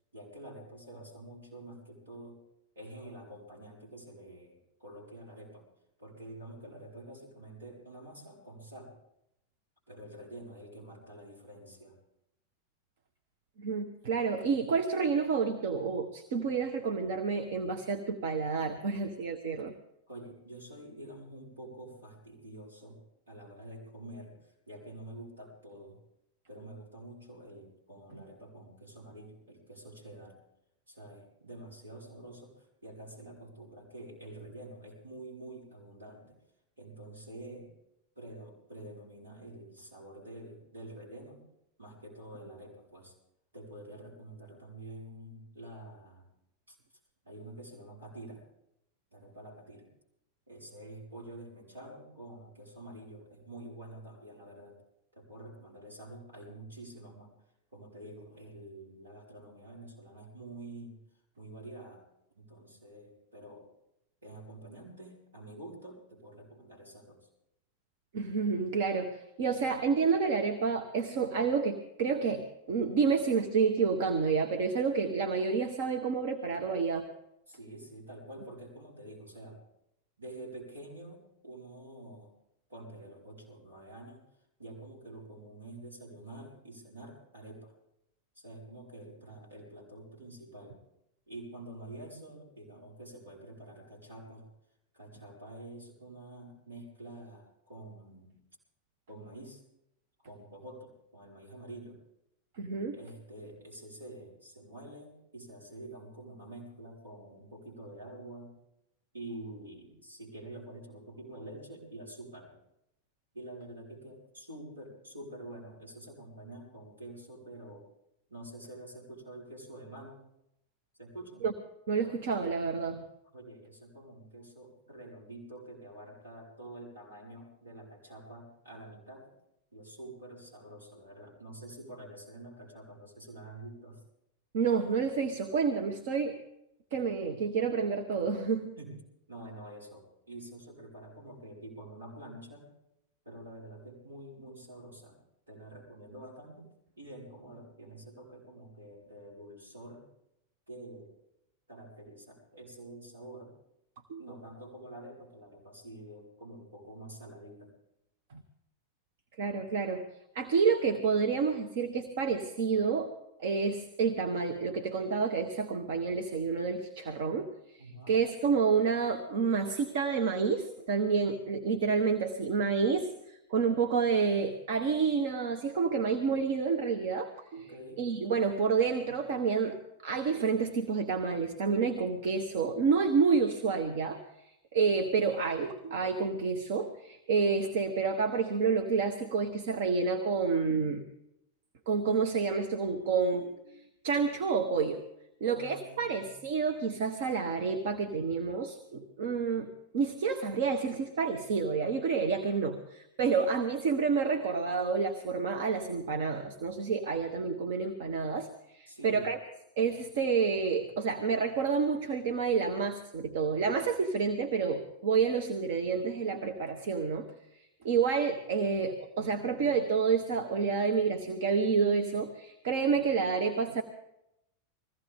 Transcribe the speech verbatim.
ya que la arepa se basa mucho más que todo en el acompañante que se le coloque a la arepa, porque digamos que la arepa es básicamente una masa con sal, pero el relleno es el que marca la diferencia. Ujú, claro, ¿y cuál es tu relleno favorito? O si tú pudieras recomendarme en base a tu paladar, por así decirlo. Oye, yo soy, digamos, un poco fastidioso a la hora de comer, ya que no me gusta todo, pero me gusta mucho el con la arepa con queso amarillo, el queso cheddar. O sea, es demasiado sabroso y acá se le acostumbra que el relleno es muy, muy abundante. Entonces, predo- predomina el sabor del, del relleno más que todo de la arepa. Pues te podría recomendar también la... Hay una que se llama catira, la arepa la catira. Ese es pollo desmechado con queso amarillo. Es muy bueno también, la verdad. Te puedo recomendar esa. Hay muchísimas más. Como te digo, el- la gastronomía venezolana es muy, muy variada. Entonces, pero en acompañante, a mi gusto, te puedo recomendar esas dos. Ujú, claro, y o sea, entiendo que la arepa es un- algo que creo que, mm, dime si me estoy equivocando ya, pero es algo que la mayoría sabe cómo prepararlo allá. Sí, sí, tal cual, porque es como te digo, o sea, desde pequeño uno, ponte de los ocho o nueve años, ya como que lo común es desayunar y cenar arepa. O sea, es como que el, pra- el plato principal. Y cuando no hay eso, digamos que se puede preparar cachapa. Cachapa es una mezcla con, con maíz, con jojoto, con el maíz amarillo. Ujú. Este, ese se, se muele y se hace, digamos, como una mezcla con un poquito de agua y si quieres le puedes echar un poquito de leche y azúcar. Y la verdad que queda súper, súper bueno. Eso se acompaña con queso, pero no sé si habías escuchado el queso de mano. ¿Se escucha? No, no lo he escuchado, la verdad. Oye, eso es como un queso redondito que te abarca todo el tamaño de la cachapa a la mitad y es súper sabroso, la verdad. No sé si por allá se ven las cachapas, no sé si las has visto. No, no los he visto. Cuéntame, estoy que me que quiero aprender todo. No, bueno, eso. Y eso se prepara como que tipo en una plancha, pero la verdad que es muy, muy sabrosa. Te la recomiendo bastante. Y es como, tiene ese toque como que de dulzor que caracteriza ese sabor. No tanto como la arepa, que la arepa sí es como un poco más saladita. Claro, claro. Aquí lo que podríamos decir que es parecido es el tamal, lo que te contaba que a veces acompaña el desayuno del chicharrón, Ajá. que es como una masita de maíz, también li- literalmente así, maíz con un poco de harina, así es como que maíz molido en realidad. Ok. Y bueno, por dentro también hay diferentes tipos de tamales. También hay con queso. No es muy usual ya, eh, pero hay, hay con queso. Este, pero acá, por ejemplo, lo clásico es que se rellena con, con ¿cómo se llama esto? Con, con chancho o pollo. Lo que es Ah, parecido quizás a la arepa que tenemos, mm, ni siquiera sabría decir si es parecido, ¿ya? Yo creería que no. Pero a mí siempre me ha recordado la forma a las empanadas. No sé si allá también comen empanadas, pero acá sí. es, es este, o sea, me recuerda mucho el tema de la masa, sobre todo. La masa es diferente, pero voy a los ingredientes de la preparación, ¿no? Igual, eh, o sea, propio de toda esta oleada de migración que ha habido, eso, créeme que la arepa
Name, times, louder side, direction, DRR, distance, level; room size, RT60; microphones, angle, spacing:
voice 1, 0.1-2.4 2.7-5.6 6.0-8.9 9.9-11.9 20.1-23.0 23.3-26.0 26.5-30.4 30.9-36.4 36.8-37.7 38.1-41.4 41.8-43.1 43.5-46.3 46.7-46.8 47.2-48.4 49.1-49.9 50.5-54.8 55.1-57.3 57.7-61.0 61.3-62.0 62.3-63.6 64.2-67.3 77.5-79.6 80.2-82.3 82.7-84.2 84.6-87.7 88.3-90.8 91.3-94.5 94.9-98.3 99.1-99.6 100.2-102.0 102.9-108.5 109.1-112.6 113.3-117.9 118.3-120.2 121.0-121.5 123.3-129.3 129.7-134.0 138.8-139.0 139.3-142.7 143.2-145.2 145.5-146.7 147.0-150.1 150.7-151.1 151.7-153.5 154.2-157.7 167.8-168.2 177.5-178.0 195.4-196.4 208.9-209.3, right 1 dB, 75° right, -2 dB, 5.1 m, -47 dB
voice 2, 13.6-19.7 68.1-77.1 102.6-103.0 121.4-121.5 121.9-123.0 134.5-136.4 136.9-138.7 154.1-154.2 158.3-158.4 159.4-160.0 160.3-163.1 163.4-167.8 168.1-179.8 180.0-184.2 184.7-191.0 191.9-195.0 195.4-199.7 199.9-209.4 209.8-223.8, right 5 dB, 55° right, 6 dB, 1.1 m, -29 dB
21.0 x 15.5 x 3.6 m, 0.82 s
figure-of-eight pair, 90°, 0 cm